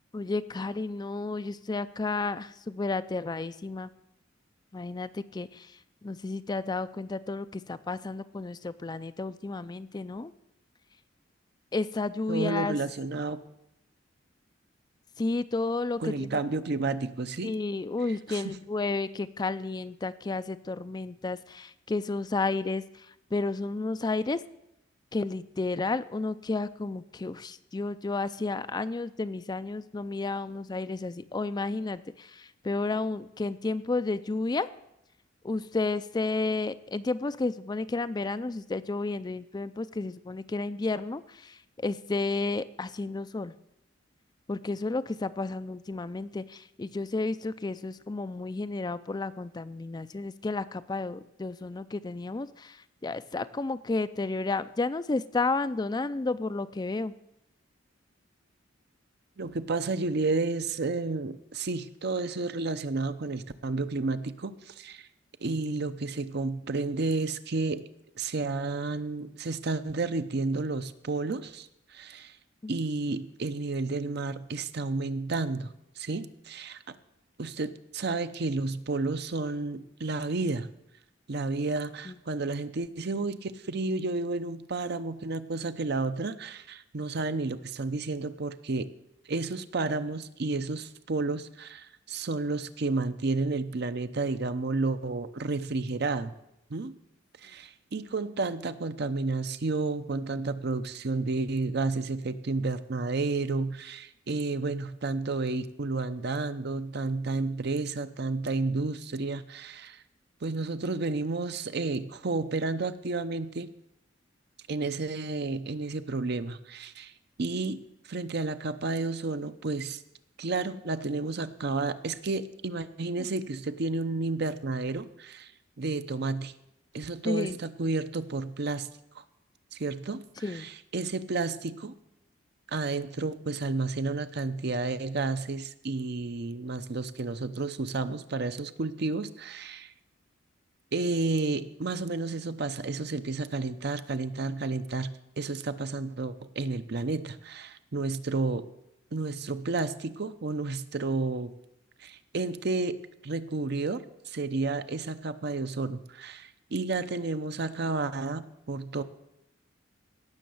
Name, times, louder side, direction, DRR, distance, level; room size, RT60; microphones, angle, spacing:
voice 1, 0.1-3.9 4.7-5.7 6.0-10.3 11.7-12.8 15.2-16.4 17.4-24.4 25.1-34.7 35.4-43.5 44.5-57.1 72.6-72.7 82.1-82.2 127.2-127.6 130.4-130.7, left 3 dB, 20° left, 14 dB, 0.4 m, -32 dB
voice 2, 12.3-13.4 16.0-17.5 18.3-18.5 59.4-65.1 65.4-67.9 68.2-72.4 72.7-76.9 77.4-80.7 81.3-88.9 89.3-96.3 96.7-96.9 97.4-110.0 110.4-113.7 114.7-117.1 117.4-120.0 120.4-125.5 125.8-126.5 126.9-128.9 129.1-129.2 129.7-131.9 132.7-139.9 140.9-148.7 149.1-151.5 152.0-153.0 153.2-159.0, right 3 dB, 55° right, 12 dB, 0.7 m, -31 dB
17.0 x 6.5 x 7.8 m, 0.83 s
head